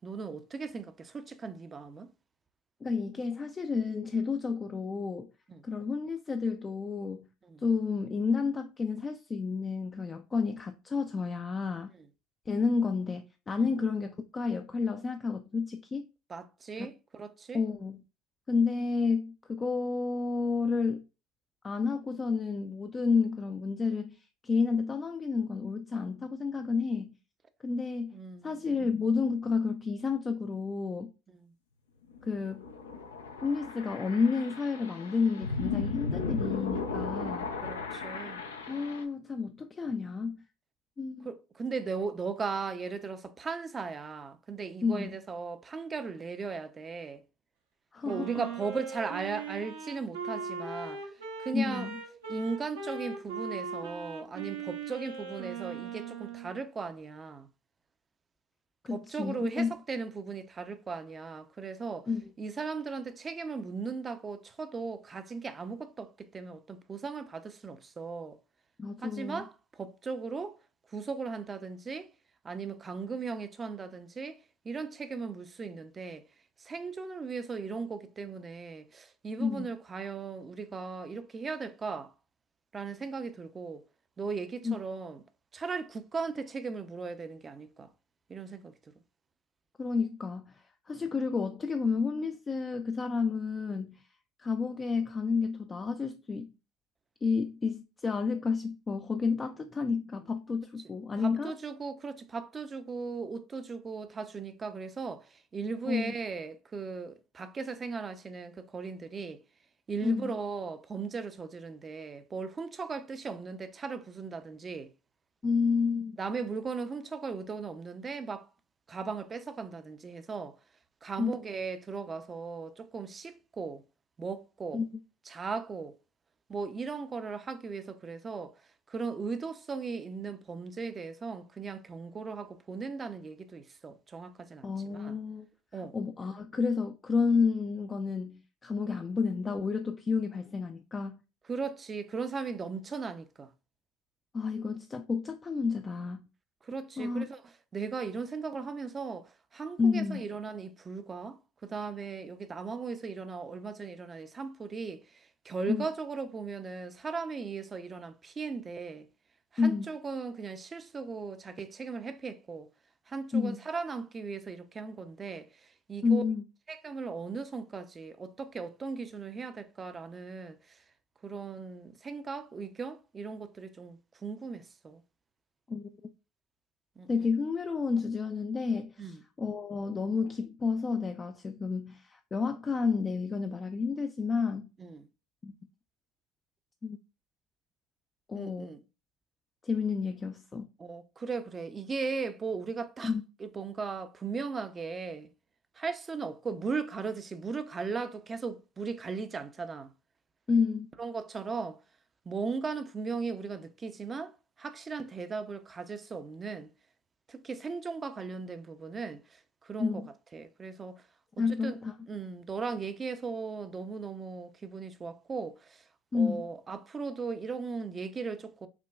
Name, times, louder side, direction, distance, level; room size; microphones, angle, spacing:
voice 1, 0.0-2.1 5.5-5.6 7.5-7.6 13.6-13.7 16.3-17.6 28.1-28.6 31.4-31.5 37.6-38.5 41.2-47.2 48.0-51.0 51.4-51.9 52.3-57.5 58.9-62.1 62.4-68.4 69.0-70.6 70.9-72.1 72.4-74.4 74.6-76.2 76.6-82.1 82.7-83.8 84.2-85.2 85.5-87.9 88.3-88.7 101.2-109.4 109.9-114.9 116.2-118.5 118.9-120.6 121.0-123.8 124.2-124.8 125.3-126.0 126.5-128.5 128.9-135.2 135.7-136.0 141.5-143.5 146.6-147.4 147.7-159.1 159.5-162.7 163.1-166.2 166.7-170.8 171.2-175.0 177.0-177.3 179.0-179.2 184.8-185.0 188.3-188.8 190.8-193.1 193.4-195.3 195.8-199.9 201.0-201.8 202.3-206.7 207.3-210.0 210.3-211.0 211.4-211.8 212.1-215.8 216.1-218.7, right 4 dB, 30° right, 0.5 m, -37 dB
voice 2, 2.8-5.3 5.6-7.3 7.6-11.9 12.5-16.1 16.8-16.9 17.5-18.0 18.5-21.0 21.6-24.2 24.4-27.2 27.6-28.2 28.4-31.1 32.2-32.7 33.4-37.5 38.7-40.4 41.0-41.3 44.8-45.1 47.9-48.4 51.5-52.0 58.8-59.7 62.1-62.2 68.8-69.4 79.4-79.7 84.6-84.8 89.8-94.0 94.4-96.5 97.2-101.5 105.9-106.1 110.0-110.3 115.4-116.2 121.2-121.4 124.7-124.9 134.6-135.5 135.9-141.2 144.3-146.3 147.0-147.2 149.8-150.2 155.7-155.9 159.6-159.9 163.3-163.6 166.0-166.4 175.7-175.9 177.1-184.7 185.4-185.5 186.8-187.0 188.3-188.7 189.6-190.7 193.0-193.2 200.5-200.9 209.8-210.0 211.4-211.9 216.1-216.4, left 5 dB, 25° left, 0.3 m, -30 dB
sound 1, 32.1-39.0, left 4 dB, 90° left, 0.5 m, -36 dB
Wind instrument woodwind instrument, 48.1-56.5, right 5 dB, 80° right, 0.8 m, -39 dB
5.8 x 2.2 x 2.2 m
hypercardioid pair, 70°, 0 cm